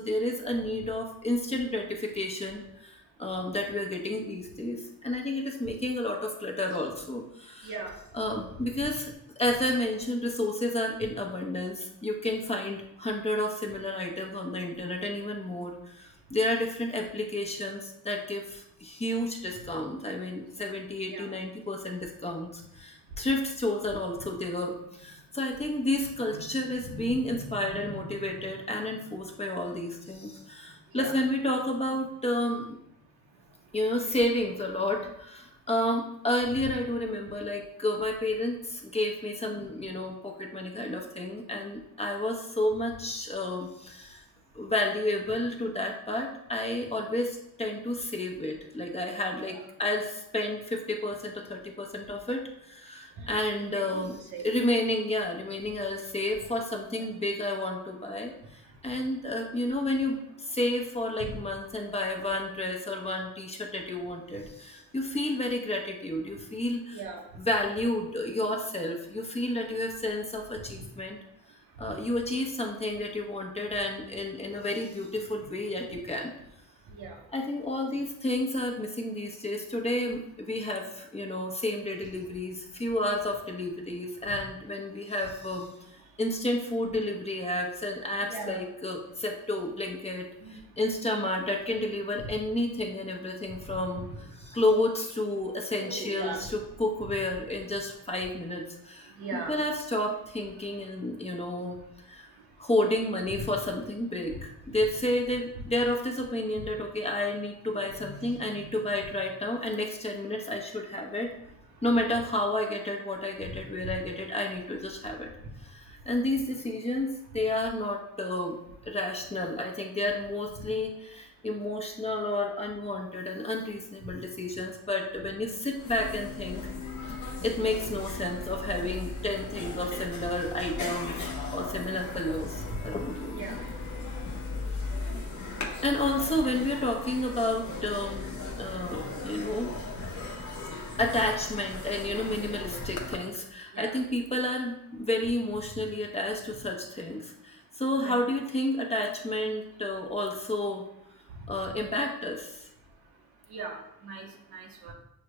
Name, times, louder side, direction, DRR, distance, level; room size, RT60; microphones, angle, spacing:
voice 1, 0.0-7.7 8.1-32.8 33.7-44.2 44.5-67.0 67.4-71.2 71.8-76.3 77.3-85.7 86.2-101.8 102.1-102.3 102.6-111.3 111.8-115.3 115.6-126.7 127.4-133.4 134.7-134.8 135.8-138.3 138.6-139.7 141.0-150.9 151.5-152.7, left 1 dB, 15° left, 1 dB, 0.8 m, -31 dB
voice 2, 7.6-8.0 19.6-19.7 21.1-21.4 26.3-28.2 30.9-31.1 49.4-49.6 53.2-53.3 53.6-54.5 56.9-57.1 61.2-61.4 66.9-67.2 70.7-70.8 76.9-77.2 84.3-84.4 88.2-88.6 90.4-90.6 92.2-92.3 93.5-94.2 95.8-96.5 97.0-97.1 99.2-99.6 104.3-104.4 104.7-104.8 107.9-109.1 113.4-114.0 115.4-115.5 129.7-129.9 132.3-132.4 132.7-132.8 133.3-133.6 140.0-140.1 143.7-144.0 148.0-148.2 151.3-151.5 153.5-154.9, right 3 dB, 90° right, 0 dB, 0.8 m, -40 dB
sound 1, 125.4-125.5 125.7-143.2, left 3 dB, 50° left, 0.9 m, -37 dB
6.4 x 2.3 x 3.0 m, 0.80 s
cardioid pair, 75°, 37 cm